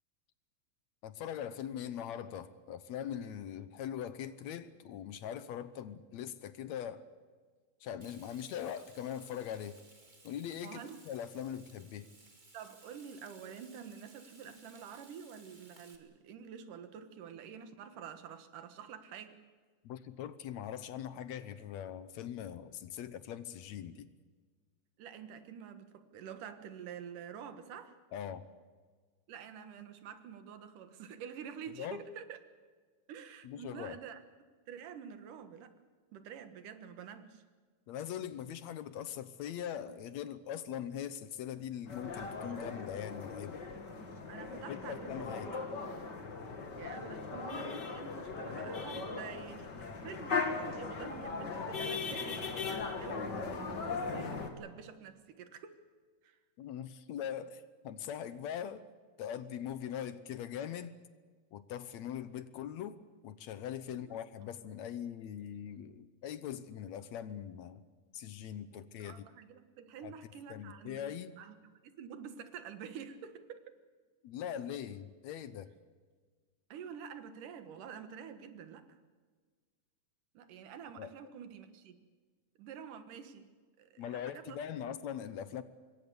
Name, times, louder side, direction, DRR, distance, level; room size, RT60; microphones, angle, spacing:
voice 1, 1.0-7.0 7.8-9.8 10.2-12.1 19.8-24.1 28.1-28.5 31.8-32.0 33.4-34.0 37.9-43.6 44.7-45.5 56.6-58.8 59.2-61.0 61.5-67.8 68.1-69.2 70.0-70.1 70.5-71.3 74.2-75.7 81.0-81.1 84.0-85.6, left 9 dB, 70° left, 13 dB, 2.0 m, -41 dB
Frying (food), 8.0-16.0, right 2 dB, 15° right, 2.0 m, -60 dB
voice 2, 10.6-11.0 12.5-19.4 25.0-28.0 29.3-32.4 33.1-34.2 34.7-35.7 36.1-37.4 44.3-45.1 45.5-45.7 46.0-46.2 46.8-55.8 56.2-56.4 63.9-64.2 68.7-71.0 71.4-73.6 76.7-79.0 80.3-82.0 82.6-83.5 83.8-84.6, right 7 dB, 85° right, 10 dB, 3.0 m, -48 dB
sound 1, 41.9-54.5, left 4 dB, 40° left, 2.3 m, -39 dB
25.0 x 22.5 x 7.0 m, 1.5 s
omnidirectional pair, 3.6 m